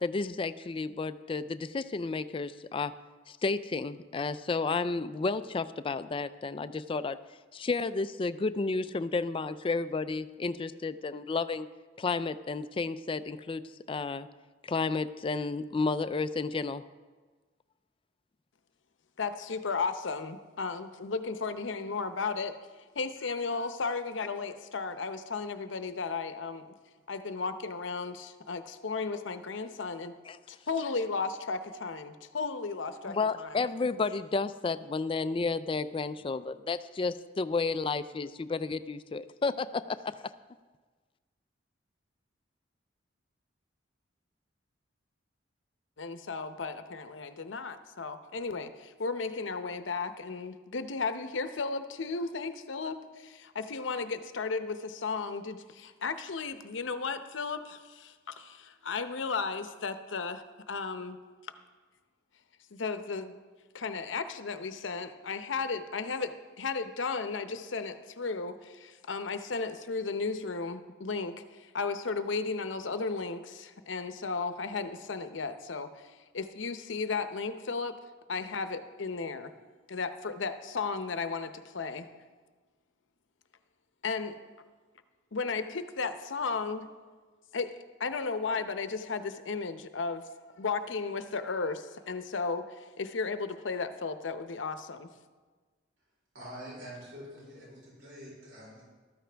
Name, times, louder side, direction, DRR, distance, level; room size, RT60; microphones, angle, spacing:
voice 1, 0.0-2.9 3.3-7.2 7.5-11.7 12.0-13.6 13.9-14.3 14.6-16.8 30.3-30.4 33.0-40.3, left 4 dB, 30° left, 13 dB, 0.4 m, -32 dB
voice 2, 19.2-26.7 27.1-30.1 30.5-33.6 46.0-61.2 62.7-63.4 63.7-77.9 78.3-79.5 79.9-82.1 84.0-84.4 85.3-86.9 87.5-95.1, left 4 dB, 85° left, 10 dB, 0.8 m, -35 dB
voice 3, 96.3-98.8, equal, 70° right, -4 dB, 4.1 m, -46 dB
14.5 x 13.0 x 3.4 m, 1.4 s
head